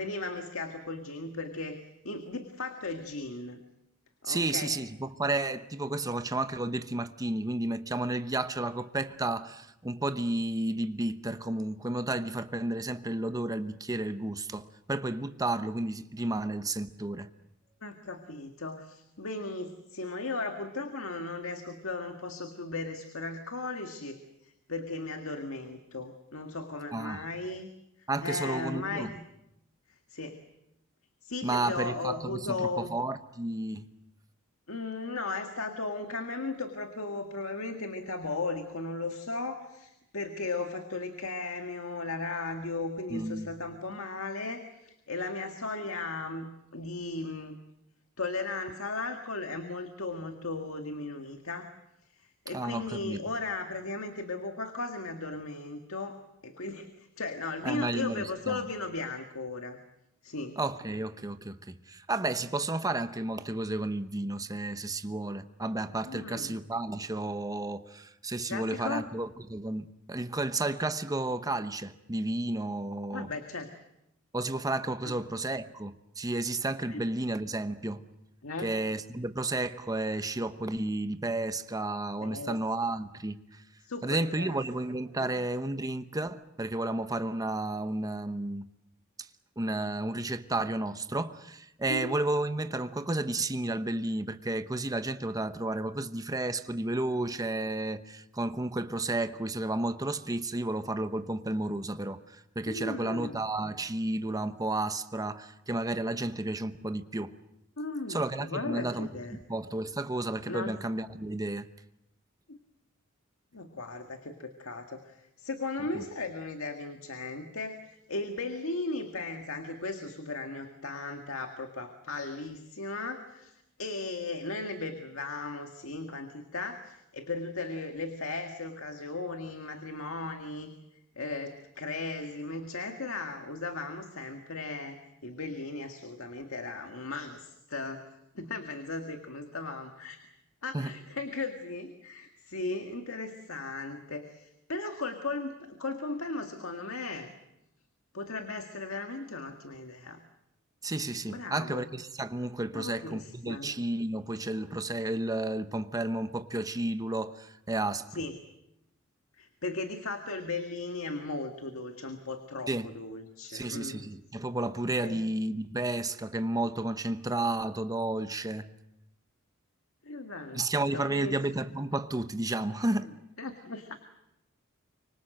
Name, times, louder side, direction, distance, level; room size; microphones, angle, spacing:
voice 1, 0.0-3.6 4.2-4.7 17.8-27.7 28.2-29.1 30.1-30.4 31.2-33.0 34.7-47.6 48.2-51.7 52.2-59.8 60.2-60.6 66.0-66.6 68.5-69.1 73.1-73.7 75.0-75.1 76.9-77.0 78.4-78.7 82.2-82.6 83.8-84.6 85.2-85.3 91.9-92.1 102.7-103.4 107.8-109.4 110.5-110.7 112.5-112.6 113.5-117.8 118.1-123.5 123.8-130.7 131.2-138.1 138.3-140.2 140.6-147.3 148.1-150.2 151.3-151.9 152.7-153.7 158.2-158.3 159.4-164.1 165.0-165.2 170.1-170.6 170.9-171.4 173.4-174.0, left 3 dB, 90° left, 1.9 m, -36 dB
voice 2, 4.2-17.3 26.9-27.2 28.1-29.1 31.4-33.9 43.1-43.5 52.5-53.2 57.6-58.6 60.6-73.3 74.3-78.0 78.6-83.6 84.0-88.6 89.2-89.3 89.6-107.3 108.1-111.7 115.9-116.0 140.7-140.9 150.8-158.1 162.7-162.9 163.5-168.7 170.5-173.1, right 2 dB, 15° right, 0.9 m, -32 dB
25.0 x 24.5 x 7.8 m
head